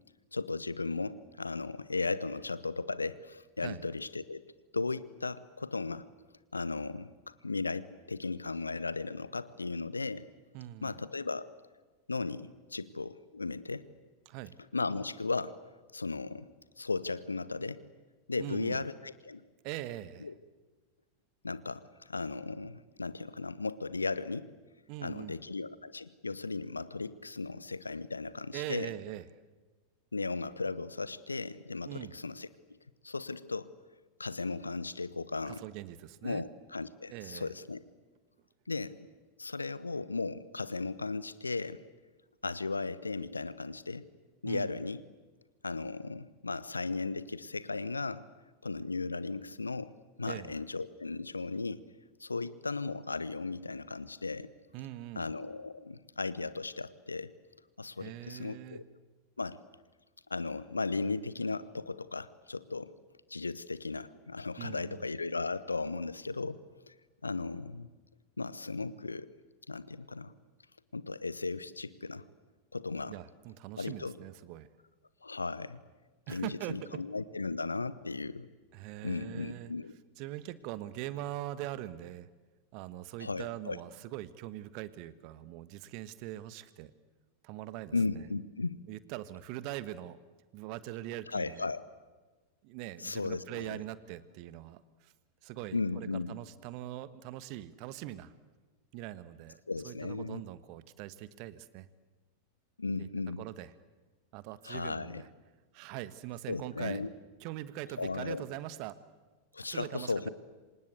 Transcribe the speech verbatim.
ちょっと自分もあの エーアイ とのチャットとかでやり取りしてて、どういったことがあの未来的に考えられるのかっていうので、うん、まあ、例えば脳にチップを埋めて、はい、まあ、もしくはその装着型でで、うん、ブイアール 体験、ええ、なんかあのなんていうのかな、もっとリアルに、うんうん、あのできるような感じ、要するにマトリックスの世界みたいな感じで、ええ、ネオンがプラグを挿してでマトリックスの世界に行く、うん、そうすると風も感じて五感仮想現実ですね感じて、ええ、そうですね。でそれをもう風も感じて味わえてみたいな感じでリアルに、うん、あのまあ、再現できる世界がこのニューラリンクスの、まあ、延長線上にそういったのもあるよみたいな感じで、うんうん、あのアイディアとしてあって、あ、それってすごく、まああのまあ、倫理的なとことかちょっと技術的なあの課題とかいろいろあるとは思うんですけど、うん、あのまあすごくなんていうのかな、本当 エスエフ チックなことが、いや楽しみですね、すごい。はい。現実に考えてるんだなっていう。へー、うん、自分結構あのゲーマーであるんで、あのそういったのはすごい興味深いというか、はいはい、もう実現してほしくてたまらないですね。うん、言ったらそのフルダイブのバーチャルリアリティで、はいはい、ね、自分がプレイヤーになってっていうのはすごいこれから楽し、うん、楽、楽しい楽しみな未来なので、そう、そういったところどんどんこう期待していきたいですね。うん、っていったところで、あとじゅうびょうなので、はい、はい、すいません、今回興味深いトピックありがとうございました。すごい楽しかった。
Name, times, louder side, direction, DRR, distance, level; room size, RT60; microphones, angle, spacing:
voice 1, 0.3-4.4 4.7-6.0 6.5-7.1 7.4-10.3 10.8-11.5 12.1-13.8 14.7-15.6 15.9-16.5 16.8-17.8 18.3-19.4 20.2-20.3 21.4-24.5 25.0-28.9 30.1-32.5 33.0-33.7 34.2-35.6 36.2-37.8 38.7-39.0 39.4-41.8 42.4-44.0 44.4-45.0 45.6-48.3 48.6-49.9 50.2-51.8 52.2-54.5 55.2-57.3 57.8-58.8 59.4-59.6 60.3-62.9 63.3-66.6 66.9-67.0 67.2-67.9 68.4-69.3 69.7-70.3 70.9-72.2 72.7-73.2 73.8-74.2 75.2-75.8 76.3-78.5 79.0-80.0 83.2-83.8 87.9-88.8 91.3-91.8 93.0-93.8 95.7-96.4 99.7-100.4 102.8-103.4 104.6-105.2 106.5-107.1 108.0-108.4 109.5-110.3, left 3 dB, 80° left, 17 dB, 1.0 m, -36 dB
voice 2, 10.5-11.0 14.2-14.5 18.4-18.8 19.6-20.3 24.9-25.4 28.5-29.2 31.9-32.2 35.5-36.4 37.1-37.5 44.4-44.8 50.3-50.5 54.7-55.3 58.0-58.8 64.6-65.1 73.1-74.7 76.3-77.0 78.7-79.7 80.2-82.3 82.7-86.9 87.4-88.3 88.9-90.2 90.5-91.7 92.6-95.1 95.4-98.3 98.9-101.9 103.0-103.1 103.4-103.7 104.3-105.3 105.7-107.0 107.4-109.0 109.7-110.3, right 14 dB, 45° right, 15 dB, 1.4 m, -42 dB
27.5 x 25.0 x 8.2 m, 1.3 s
figure-of-eight pair, 90°, 0 cm